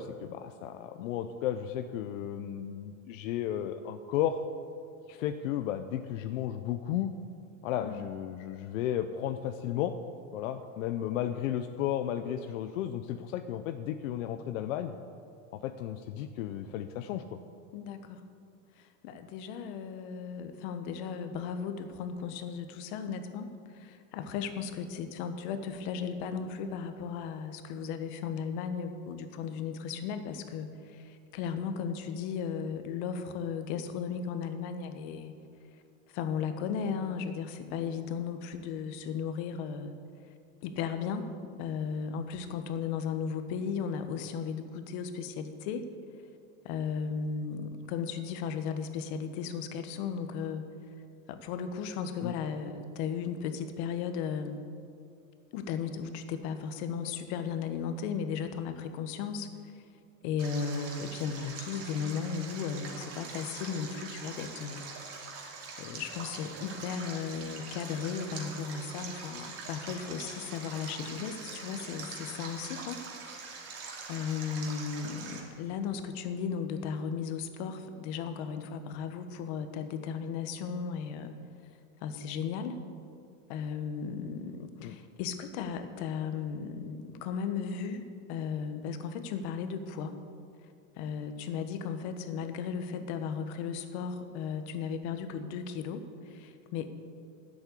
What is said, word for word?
C'est que, bah, ça moi, en tout cas, je sais que, hem, j'ai, heu, un corps qui fait que, bah, dès que je mange beaucoup, voilà, je je je vais prendre facilement, voilà, même malgré le sport, malgré ce genre de choses. Donc c'est pour ça qu'en fait, dès qu'on est rentré d'Allemagne, en fait, on s'est dit qu'il fallait que ça change, quoi. D'accord. Bah, déjà, heu, enfin, déjà, heu, bravo de prendre conscience de tout ça, honnêtement. Après, je pense que c'est enfin, tu vois, te flagelle pas non plus par rapport à ce que vous avez fait en Allemagne, ou du point de vue nutritionnel, parce que clairement, comme tu dis, heu, l'offre, heu, gastronomique en Allemagne, elle est enfin, on la connaît, hein. Je veux dire, c'est pas évident non plus de se nourrir, heu, hyper bien. Heu, en plus, quand on est dans un nouveau pays, on a aussi envie de goûter aux spécialités. Hem, comme tu dis, enfin, je veux dire, les spécialités sont ce qu'elles sont, donc heu, enfin, pour le coup, je pense que voilà, Mmh. heu, tu as eu une petite période, heu, où tu où tu t'es pas forcément super bien alimenté, mais déjà tu en as pris conscience, et heu et puis on a tous des moments où, heu, c'est pas facile non plus, tu vois, d'être, heu heu, je pense, hyper, heu, cadré par rapport à ça. Enfin, parfois, il faut aussi savoir lâcher du lest, tu vois? C'est c'est ça aussi, quoi. Hem, là, dans ce que tu me dis, donc de ta remise au sport, déjà, encore une fois, bravo pour, heu, ta détermination, et heu, enfin, c'est génial. Hem, Mmh. est-ce que tu as quand même vu, heu, parce qu'en fait, tu me parlais de poids. Heu, tu m'as dit qu'en fait, malgré le fait d'avoir repris le sport, heu, tu n'avais perdu que deux kilos. Mais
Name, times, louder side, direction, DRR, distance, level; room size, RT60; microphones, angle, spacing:
voice 1, 0.0-4.4 5.1-7.1 7.6-9.9 10.3-14.9 15.6-17.2 52.2-52.3 84.8-84.9, left 11 dB, 80° left, 8 dB, 0.7 m, -34 dB
voice 2, 17.7-18.2 18.8-35.3 36.1-39.9 40.6-41.3 41.6-45.9 46.6-50.6 51.3-54.6 55.5-59.5 60.2-64.9 65.8-73.0 74.1-81.4 82.0-82.8 83.5-90.1 91.0-96.9, left 6 dB, 55° left, 9 dB, 1.2 m, -35 dB
Stream, 60.4-75.4, right 4 dB, 35° right, 2.4 m, -44 dB
10.5 x 7.8 x 8.4 m, 2.3 s
supercardioid pair, 150°, 39 cm